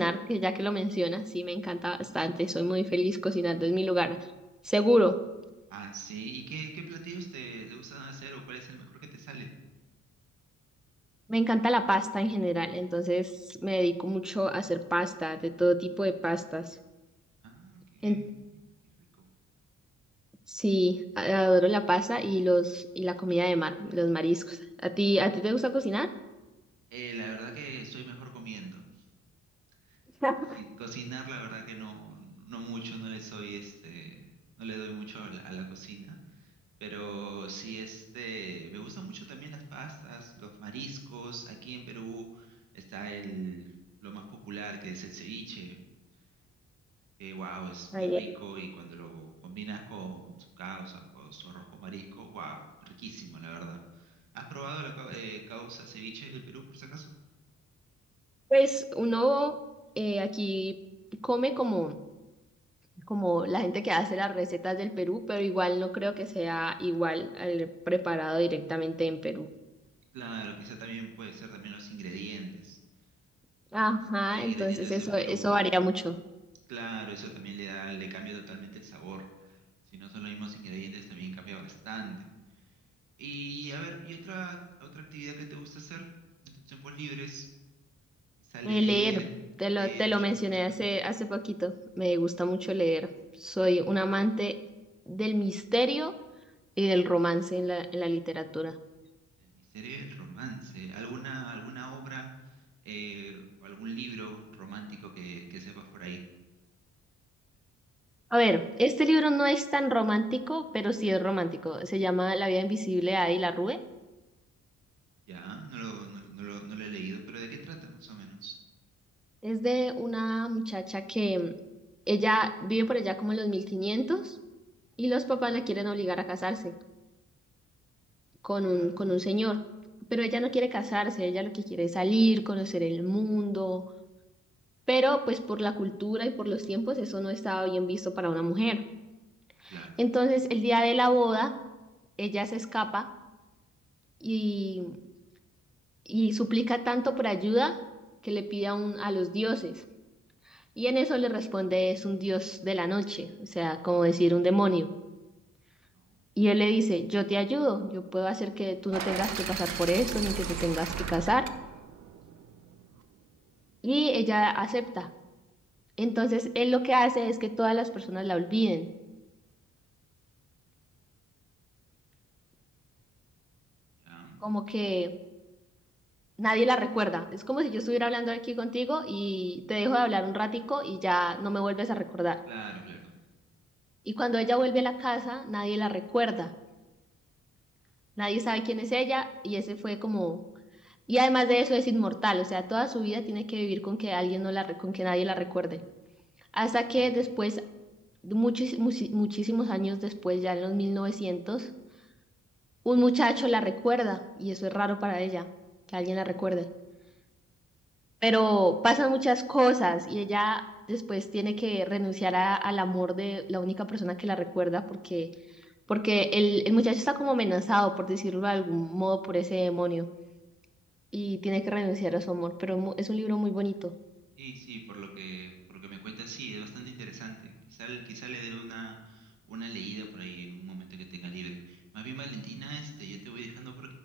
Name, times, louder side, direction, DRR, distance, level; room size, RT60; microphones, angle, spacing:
voice 1, 0.0-4.2 4.6-5.2 11.3-16.8 18.0-18.2 20.5-26.1 30.2-30.6 47.9-48.2 58.5-59.6 60.0-60.8 61.2-62.0 63.1-69.5 73.7-76.2 88.6-89.2 89.6-93.1 93.4-94.5 95.1-96.1 96.8-98.7 108.3-113.8 119.4-121.5 122.1-124.4 125.0-126.7 128.4-129.6 130.1-133.8 134.9-138.8 139.6-141.5 142.2-143.1 144.2-145.0 146.1-147.7 148.2-149.7 150.8-154.9 156.4-161.5 163.8-165.1 166.0-168.9 174.4-175.1 176.4-182.4 184.1-186.5 188.2-190.4 191.1-195.8 196.5-197.6 198.2-201.7 202.9-205.5 205.9-206.7 208.2-210.6 210.9-215.3 215.9-220.1 221.1-223.9, right 1 dB, ahead, 10 dB, 0.5 m, -28 dB
voice 2, 5.7-9.5 17.4-18.3 18.8-19.3 26.9-28.9 29.9-30.0 30.6-34.3 34.6-36.5 36.8-43.7 44.0-45.8 47.2-57.1 70.1-72.8 74.3-75.7 76.7-79.6 79.9-82.3 83.2-86.1 86.4-87.5 88.5-89.3 89.8-90.8 99.4-106.2 115.3-118.6 128.7-128.9 139.7-140.0 155.9-156.2 174.0-174.4 182.5-183.1 224.4-233.9, right 4 dB, 85° right, 5 dB, 1.4 m, -41 dB
sound 1, 158.9-163.0, right 9 dB, 65° right, 0.7 m, -36 dB
9.1 x 6.6 x 5.3 m, 1.1 s
cardioid pair, 140°, 29 cm